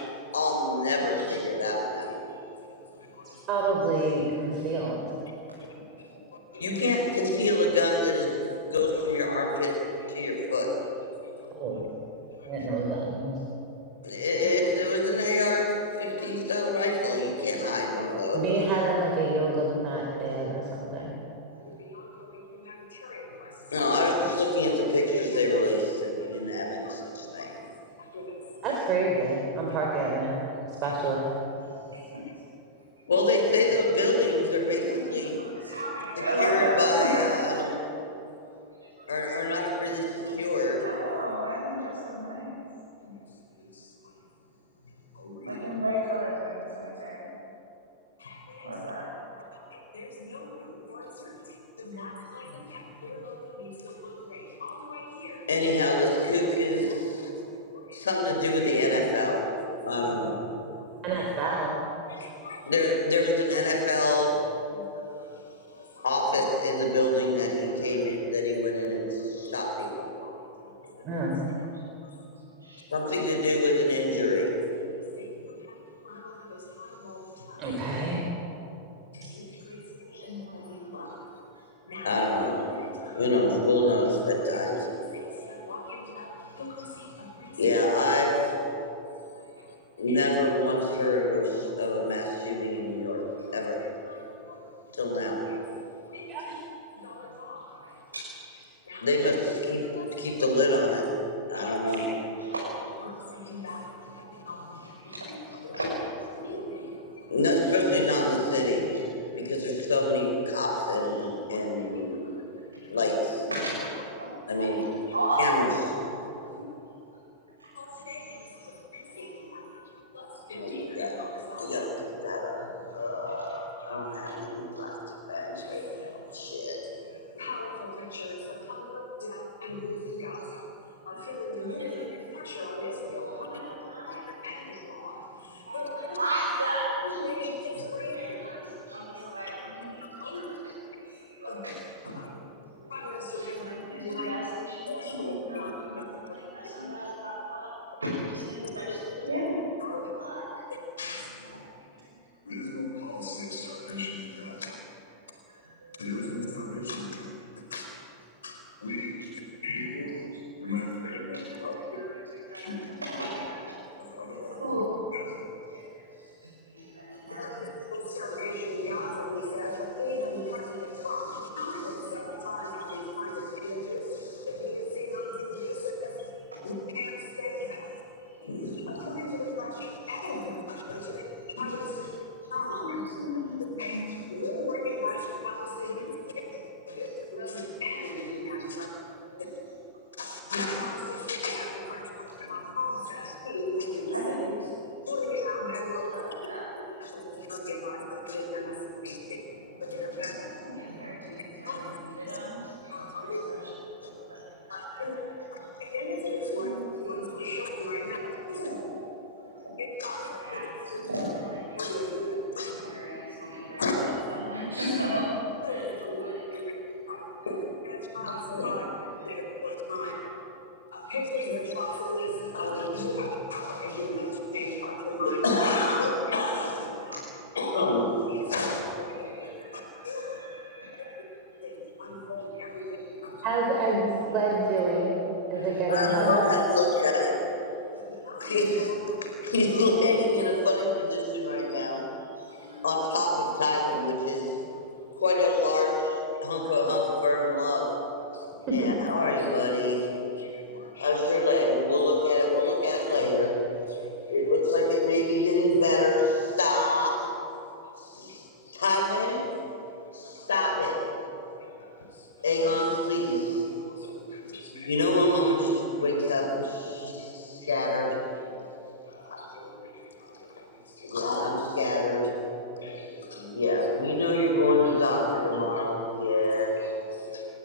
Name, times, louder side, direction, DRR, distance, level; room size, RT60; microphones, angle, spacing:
voice 1, 0.3-2.2 3.2-3.3 5.6-5.7 6.5-8.4 8.7-10.8 11.7-11.8 14.0-18.5 21.6-27.6 28.0-28.3 33.1-35.4 36.4-37.8 39.1-40.8 43.0-43.2 43.7-43.9 45.1-45.6 48.2-48.7 49.7-51.3 51.8-57.3 57.7-59.5 59.8-60.4 60.7-60.8 62.1-65.0 65.7-70.4 70.9-71.1 72.0-72.2 72.9-74.6 75.1-75.3 75.7-75.8 76.0-77.6 79.1-81.1 81.9-88.5 90.0-94.6 94.9-95.6 96.1-96.3 97.0-97.6 98.9-101.1 101.5-102.0 102.4-102.5 103.0-105.1 105.6-105.8 106.3-109.1 109.3-112.4 112.8-113.5 114.5-114.8 115.4-115.7 116.0-116.1 116.5-116.6 117.7-119.8 120.1-126.8 127.4-130.7 131.0-133.5 134.1-134.2 134.4-136.2 137.0-138.2 140.0-140.5 141.4-141.6 142.1-142.3 142.9-144.3 144.9-146.0 148.6-149.3 149.8-150.1 151.0-151.6 152.4-154.8 156.0-157.3 157.7-157.9 158.4-159.2 159.6-160.2 160.6-161.7 162.6-162.7 163.1-163.2 164.0-164.6 165.1-165.4 167.4-176.3 176.6-177.9 178.4-181.2 181.6-182.2 182.5-183.0 183.8-186.1 186.5-186.6 186.9-188.9 190.2-192.0 192.4-194.2 195.1-196.2 197.0-199.2 199.8-200.3 201.6-201.8 202.3-202.4 202.9-203.4 204.0-204.1 204.7-205.1 205.8-208.2 208.5-208.8 209.8-210.4 210.9-211.1 211.8-212.7 213.8-213.9 215.6-216.2 216.5-216.7 217.1-218.9 219.2-220.1 220.9-227.2 227.5-230.4 231.6-233.0 233.2-233.5 235.6-237.5 237.9-242.0 242.5-244.6 245.2-257.3 257.9-259.5 260.1-261.1 261.5-268.2 268.5-268.6 269.1-270.5 271.0-272.3 272.8-277.6, left 2 dB, 70° left, 3 dB, 4.7 m, -29 dB
voice 2, 3.5-5.0 11.5-11.9 12.4-13.3 18.3-21.2 28.6-30.4 30.7-31.3 61.0-61.8 71.0-71.5 77.6-78.2 96.3-96.6 233.4-235.2 235.5-236.5, right 2 dB, 35° right, -1 dB, 4.6 m, -27 dB
voice 3, 6.5-6.8 21.5-21.6 31.9-32.0 34.7-37.7 39.0-39.1 39.6-40.0 40.2-40.3 40.8-42.6 45.4-47.3 48.6-49.1 49.3-49.4 52.8-52.9 57.4-57.5 71.5-71.6 72.6-72.8 73.1-73.2 80.1-80.6 83.1-83.2 97.2-97.3 97.8-98.2 100.0-100.1 102.4-102.6 104.3-104.4 104.8-105.2 105.7-105.9 113.5-113.8 114.2-114.3 114.6-114.7 115.1-115.7 116.5-116.6 117.6-117.7 119.4-119.5 121.6-121.7 123.4-123.5 130.2-130.3 131.1-132.1 133.2-134.2 135.6-137.4 137.8-141.8 142.0-143.0 143.3-146.1 146.3-147.7 148.0-149.6 150.1-150.4 151.4-152.1 154.5-154.6 155.6-155.9 156.2-156.4 160.6-160.8 161.3-162.2 162.5-163.7 164.4-164.9 165.7-167.7 168.2-168.3 169.0-169.1 172.1-172.4 172.9-173.0 175.7-175.8 178.3-178.5 180.1-180.3 182.8-183.9 185.8-186.1 186.5-187.1 188.9-189.7 192.0-192.1 192.9-193.0 194.1-194.7 195.0-195.1 196.0-196.7 197.2-197.5 198.6-198.7 199.2-204.4 204.7-205.7 206.5-207.2 207.4-207.6 207.9-209.7 210.1-215.3 215.6-216.4 217.1-217.2 218.3-218.7 219.2-219.4 219.9-220.3 221.0-221.4 221.8-221.9 227.0-227.2 229.2-231.2 232.5-233.3 235.0-235.9 236.7-236.8 238.2-238.3 242.3-242.8, right 1 dB, 75° right, -3 dB, 5.8 m, -36 dB
29.0 x 16.0 x 9.0 m, 3.0 s
figure-of-eight pair, 90°, 0 cm